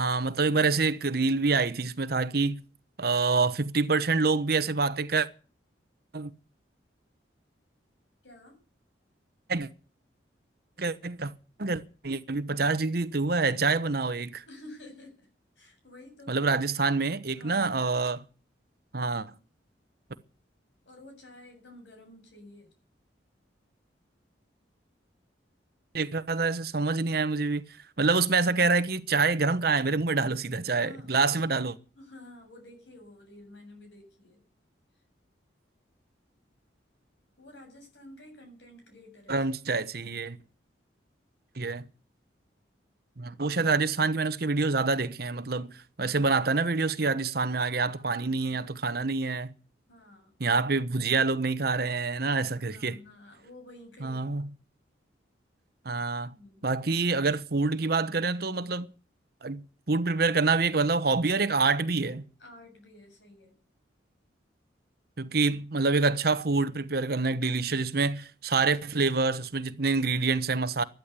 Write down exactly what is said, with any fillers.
हाँ मतलब एक बार ऐसे एक रील भी आई थी जिसमें था कि फिफ्टी परसेंट लोग भी ऐसे बातें कर क्या? कर- कहाँ गर्मी है? अभी पचास डिग्री तो हुआ है, चाय बनाओ एक। वही तो। मतलब राजस्थान में एक ना हाँ। अ, हाँ और वो चाय एकदम गर्म चाहिए। देखा था, ऐसे समझ नहीं आया मुझे भी। मतलब उसमें ऐसा कह रहा है कि चाय गर्म कहाँ है, मेरे मुंह में डालो सीधा, चाय हाँ ग्लास में डालो। हाँ, वो देखी है, वो रील मैंने भी देखी है। वो राजस्थान का ही कंटेंट क्रिएटर है गर्म शायद। चाय चाहिए ये। वो शायद राजस्थान की, मैंने उसके वीडियो ज्यादा देखे हैं। मतलब वैसे बनाता है ना वीडियोस की, राजस्थान में आ गया, यहाँ तो पानी नहीं है, यहाँ तो खाना नहीं है, हाँ यहाँ पे भुजिया लोग नहीं खा रहे हैं ना, ऐसा करके। हाँ हाँ, वो वहीं का ही है। हाँ हाँ। हम्म। बाकी अगर फूड की बात करें तो मतलब फूड प्रिपेयर करना भी एक मतलब हॉबी और एक आर्ट भी है। आर्ट भी है, सही है। क्योंकि मतलब एक अच्छा फूड प्रिपेयर करना, एक डिलीशियस जिसमें सारे फ्लेवर्स, उसमें जितने इंग्रेडिएंट्स हैं, मसाले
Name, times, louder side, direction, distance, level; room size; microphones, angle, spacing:
voice 1, 0.0-2.6 3.0-5.3 6.1-6.3 9.5-9.7 10.8-11.3 11.6-14.4 16.3-18.2 18.9-19.3 25.9-27.6 28.0-31.7 39.3-40.4 41.6-41.9 43.2-49.5 50.4-53.0 54.0-54.5 55.8-56.3 56.6-58.9 59.4-62.2 65.2-70.8, right 4 dB, 55° right, 1.0 m, -26 dB
voice 2, 8.2-8.6 14.5-15.3 15.6-16.5 17.3-17.8 20.9-22.7 30.7-34.4 37.4-39.5 47.8-48.7 49.9-50.3 52.3-54.3 56.3-56.6 62.4-63.6, left 1 dB, 75° left, 7.5 m, -51 dB
13.0 x 12.0 x 8.3 m
head